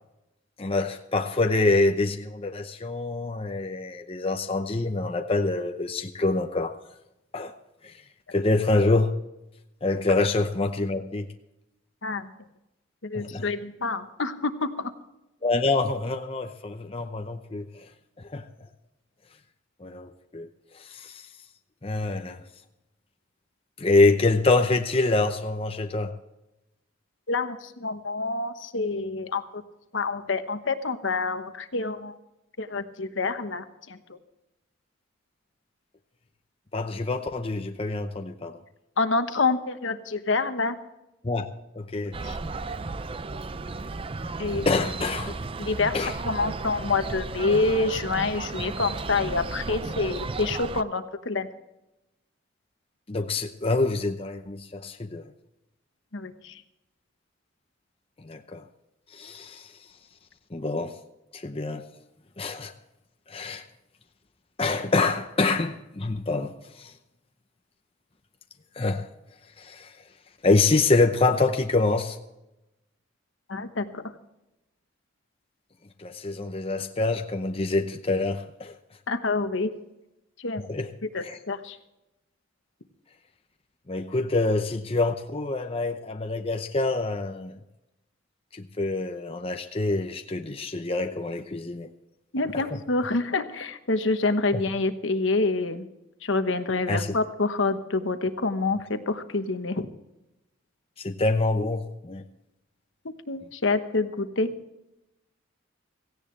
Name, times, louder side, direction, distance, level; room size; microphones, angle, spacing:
voice 1, 0.6-6.8 7.3-7.5 7.8-7.9 8.3-9.1 9.8-11.3 13.1-13.5 15.4-17.9 18.2-18.5 19.8-20.5 20.8-21.2 21.8-22.4 23.8-26.1 36.7-38.6 41.2-41.5 41.7-42.4 44.7-45.3 45.9-46.1 53.1-55.2 58.2-58.6 59.1-59.7 60.5-61.0 61.3-61.8 62.4-62.7 63.3-63.6 64.6-66.9 68.8-69.1 69.6-69.9 70.4-72.2 76.0-78.7 80.6-80.9 81.2-81.4 83.9-87.5 88.5-91.9 92.5-92.8 94.5-94.6 96.9-97.2 101.0-102.2, left 3 dB, 30° left, 0.7 m, -26 dB
voice 2, 12.0-12.5 13.0-14.9 27.3-29.6 29.9-32.2 32.6-34.2 39.0-40.8 42.2-42.4 44.4-44.7 45.6-46.0 46.2-51.5 56.1-56.6 73.5-74.2 79.1-79.7 80.4-80.6 81.0-81.8 92.3-95.9 96.2-99.9 103.0-104.5, left 3 dB, 70° left, 1.1 m, -27 dB
Lebanese Arab Market busy people traffic music, 42.1-50.8, right 3 dB, 25° right, 0.5 m, -34 dB
17.0 x 16.0 x 3.3 m
head